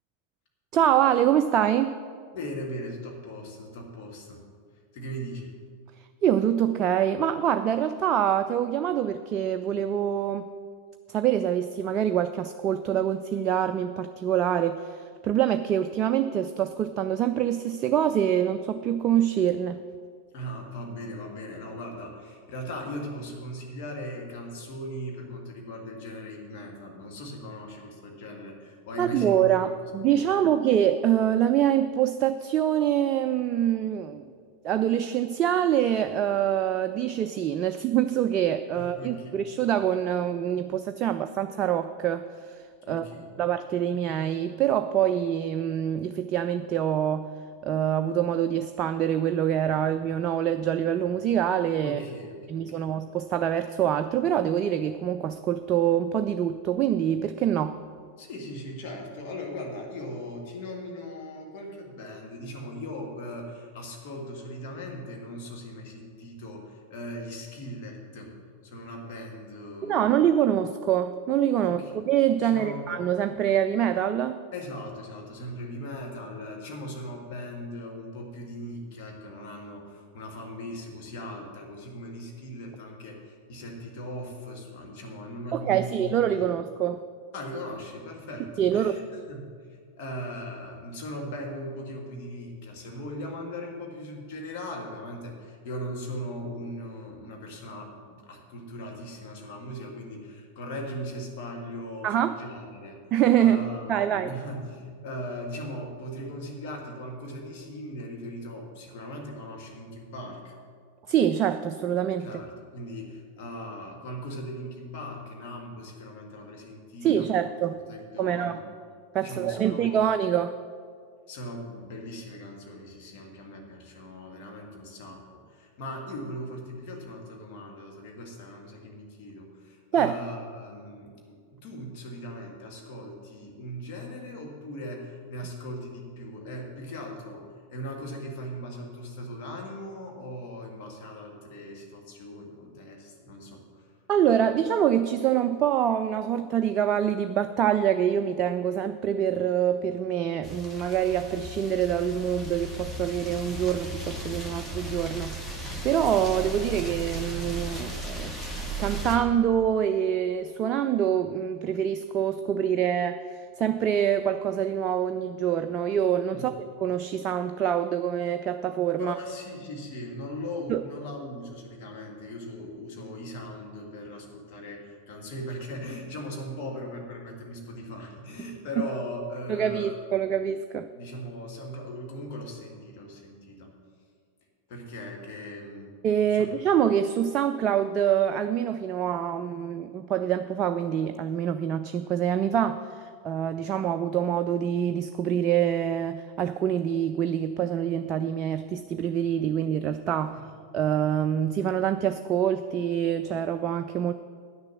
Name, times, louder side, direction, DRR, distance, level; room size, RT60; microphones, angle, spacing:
voice 1, 0.7-1.9 6.2-10.5 11.1-19.8 29.0-34.2 34.6-42.6 42.9-43.1 43.4-47.3 47.6-52.0 52.5-57.8 69.9-74.4 85.5-87.0 88.6-88.9 102.0-102.3 103.1-103.6 103.9-104.3 111.1-112.3 117.0-117.8 118.2-118.6 119.1-120.5 129.9-130.1 144.1-155.4 155.8-158.3 158.8-166.5 166.8-169.1 170.7-170.8 179.5-180.9 186.0-200.4 200.7-204.1, right 10 dB, 35° right, 9 dB, 0.3 m, -25 dB
voice 2, 2.3-4.4 4.9-5.5 20.3-29.7 30.0-30.5 38.7-39.5 42.8-43.4 51.8-52.9 58.2-68.3 68.6-70.3 71.6-72.0 72.4-72.9 74.5-86.0 86.2-86.6 87.3-110.6 112.2-117.4 117.9-118.7 119.2-120.0 121.3-143.9 166.3-166.5 169.0-179.9 180.3-180.5 180.9-183.7 184.7-186.0 186.2-186.5 200.2-200.5, equal, 50° left, 1 dB, 1.9 m, -39 dB
sound 1, 150.4-159.2, right 1 dB, 15° left, 1.7 m, -36 dB
9.4 x 6.7 x 7.1 m, 2.1 s
figure-of-eight pair, 90°, 0 cm